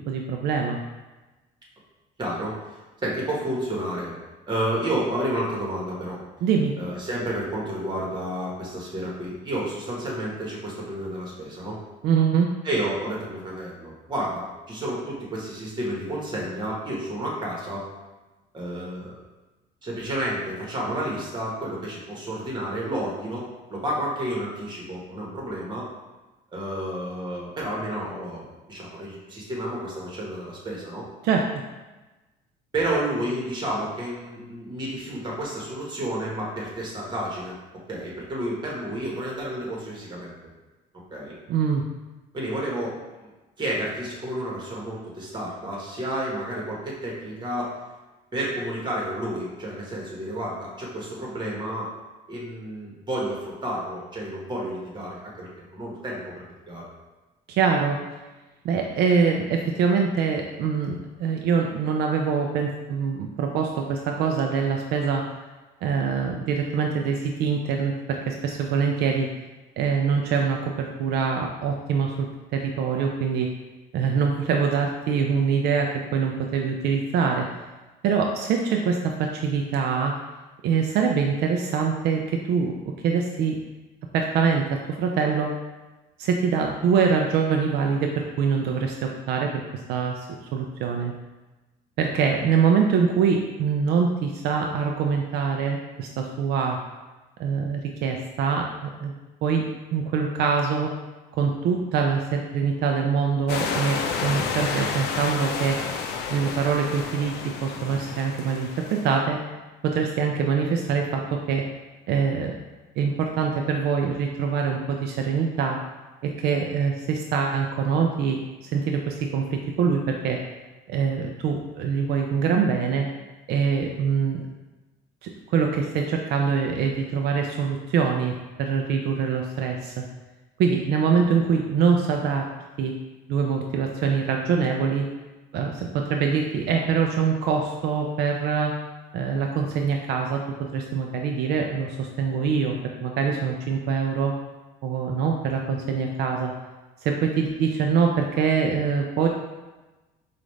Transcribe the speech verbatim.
tipo di problema. Chiaro. Senti, può funzionare. Uhm, io avrei un'altra domanda però, Dimmi. uhm, sempre per quanto riguarda questa sfera qui. Io sostanzialmente c'è questo periodo della spesa, no, Mh-mh. e io ho detto a mio fratello: "Guarda, ci sono tutti questi sistemi di consegna, io sono a casa, uhm, semplicemente facciamo la lista, quello che ci posso ordinare lo ordino, lo pago anche io in anticipo, non è un problema, uhm, però almeno diciamo ri sistemiamo questa faccenda della spesa, no?" Certo. Però lui diciamo che, mhmm, mi rifiuta questa soluzione, ma per testardaggine, okay, perché lui per lui io vorrei andare al negozio fisicamente, okay? Mh. Quindi volevo chiederti, siccome lui è una persona molto testarda, se hai magari qualche tecnica per comunicare con lui, cioè nel senso dire: "Guarda, c'è questo problema e, mhmm, voglio affrontarlo, cioè non voglio litigare, anche perché non ho il tempo per litigare." Chiaro. Beh, ehm, effettivamente, mhmm, ehm, io non avevo pens mhmm, proposto questa cosa della spesa, ehm, direttamente dai siti internet, perché spesso e volentieri, ehm, non c'è una copertura ottima sul territorio, quindi, ehm, non volevo darti un'idea che poi non potevi utilizzare. Però se c'è questa facilità, ehm, sarebbe interessante che tu chiedessi apertamente a tuo fratello se ti dà due ragioni valide per cui non dovresti optare per questa s soluzione. Perché nel momento in cui non ti sa argomentare questa sua, ehm, richiesta, ehm, poi in quel caso, con tutta la serenità del mondo, mhmm, sempre pensando che le parole che utilizzi possono essere anche mal interpretate, potresti anche manifestare il fatto che, ehm, è importante per voi ritrovare un po' di serenità e che, ehm, sei stanco, no, di sentire questi conflitti con lui perché, ehm, tu gli vuoi un gran bene e, mhmm, c quello che stai cercando è è di trovare soluzioni per ridurre lo stress. Quindi nel momento in cui non sa darti due motivazioni ragionevoli, uhm, se potrebbe dirti: "Eh, però c'è un costo per, ehm, la consegna a casa", tu potresti magari dire: "Lo sostengo io", perché magari sono cinque euro o no, per la consegna a casa. Se poi ti dice: "No, perché, ehm, poi"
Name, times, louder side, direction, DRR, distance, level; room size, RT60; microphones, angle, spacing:
voice 1, 0.1-0.8 6.4-6.7 12.0-12.5 31.2-31.4 41.5-41.8 57.5-58.0 58.6-65.2 65.8-69.3 69.8-72.3 72.5-73.5 73.9-77.5 78.0-80.1 80.6-82.7 83.0-83.6 84.1-85.5 86.2-89.5 89.9-90.3 90.5-91.1 92.0-96.8 97.4-99.1 99.4-100.9 101.3-105.8 106.3-107.3 107.6-109.4 109.8-111.6 112.1-112.5 113.0-115.8 116.2-120.4 120.9-123.1 123.5-124.4 125.2-128.3 128.6-130.0 130.6-132.5 132.8-132.9 133.3-135.1 135.5-138.7 139.1-140.4 140.7-142.7 143.0-144.3 144.8-146.5 147.0-149.3, right 6 dB, 75° right, 2 dB, 0.4 m, -24 dB
voice 2, 2.2-2.6 3.0-4.1 4.5-6.2 6.8-11.8 12.6-17.9 18.5-19.2 19.8-25.9 26.5-31.1 32.7-37.5 37.9-40.3 41.1-41.3 42.3-43.3 43.6-47.7 48.3-51.9 52.3-56.9, right 1 dB, 25° right, -4 dB, 1.3 m, -31 dB
sound 1, 103.5-109.2, left 5 dB, 75° left, 0.5 m, -30 dB
5.0 x 2.5 x 3.1 m, 1.1 s
cardioid pair, 110°, 17 cm